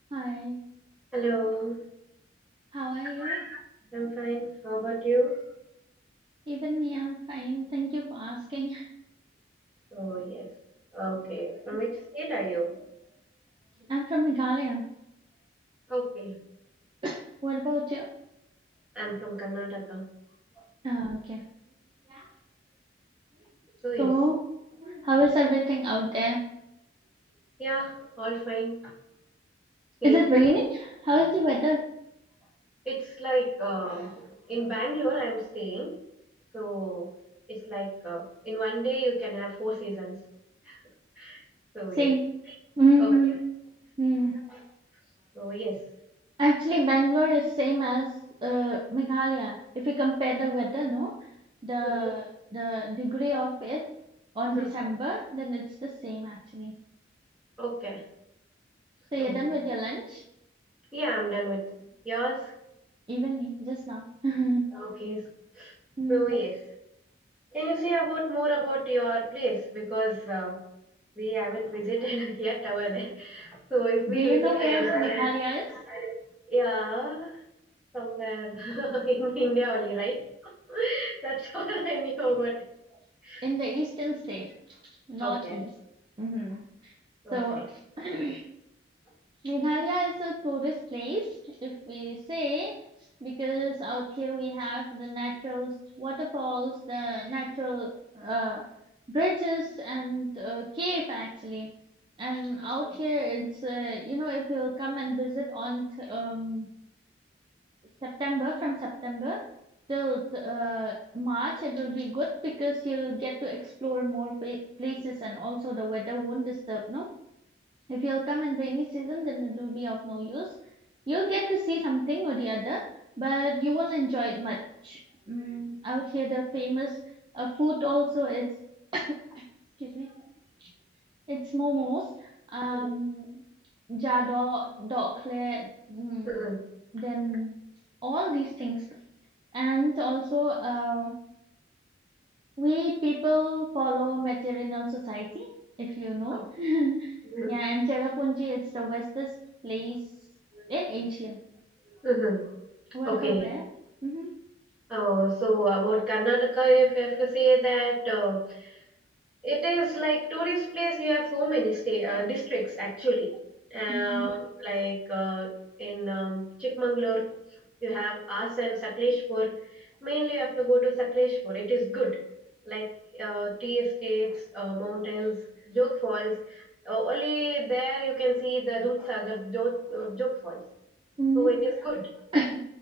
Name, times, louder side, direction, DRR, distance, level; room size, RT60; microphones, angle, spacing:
voice 1, 0.1-0.6 2.7-3.4 6.5-8.9 13.9-14.8 17.0-18.1 20.8-21.4 22.1-22.2 24.0-24.4 24.8-26.4 30.0-31.8 42.0-42.3 42.8-43.4 44.0-44.3 46.4-48.1 48.4-51.1 51.6-53.8 54.4-56.7 59.1-60.2 63.1-64.7 66.0-66.3 74.1-75.7 83.4-84.5 85.1-85.7 86.2-86.9 87.3-87.6 88.0-88.4 89.4-91.3 91.6-92.7 93.2-98.7 99.1-101.7 102.2-106.7 108.0-109.4 109.9-117.1 117.9-120.5 121.1-122.9 123.2-125.0 125.3-127.0 127.3-128.5 128.9-129.2 129.8-130.2 131.3-133.4 133.9-136.4 136.9-137.5 138.0-138.8 139.5-141.1 142.6-145.5 145.8-147.1 147.5-149.3 149.6-150.0 150.7-151.4 152.9-153.6 154.0-154.3 163.9-164.3 181.2-181.5 182.3-182.6, right 1 dB, 25° right, -1 dB, 0.5 m, -29 dB
voice 2, 1.1-1.8 3.2-3.6 3.9-5.3 9.9-10.5 10.9-12.8 15.9-16.3 18.9-20.0 23.8-24.1 27.6-28.7 30.0-30.3 32.8-35.9 36.5-37.1 37.5-40.2 40.6-40.7 41.2-41.4 41.7-42.1 43.0-43.1 45.3-45.8 51.8-52.1 54.5-54.7 57.6-58.0 59.2-59.5 60.9-61.6 62.0-62.5 64.7-65.2 65.6-65.7 66.1-66.6 67.5-70.6 71.2-75.3 75.9-76.1 76.5-77.3 77.9-80.2 80.4-82.5 83.2-83.5 85.2-85.6 87.2-87.6 132.7-132.9 136.2-136.6 146.3-146.4 147.3-147.5 150.5-150.6 152.0-152.7 153.0-153.5 154.9-158.7 159.4-163.3 163.7-165.5 165.8-167.2 167.8-169.5 170.0-172.2 172.6-172.9 173.1-175.4 175.6-180.6 181.3-182.1, right 2 dB, 5° right, -9 dB, 1.7 m, -29 dB
4.9 x 3.8 x 2.6 m, 0.82 s
head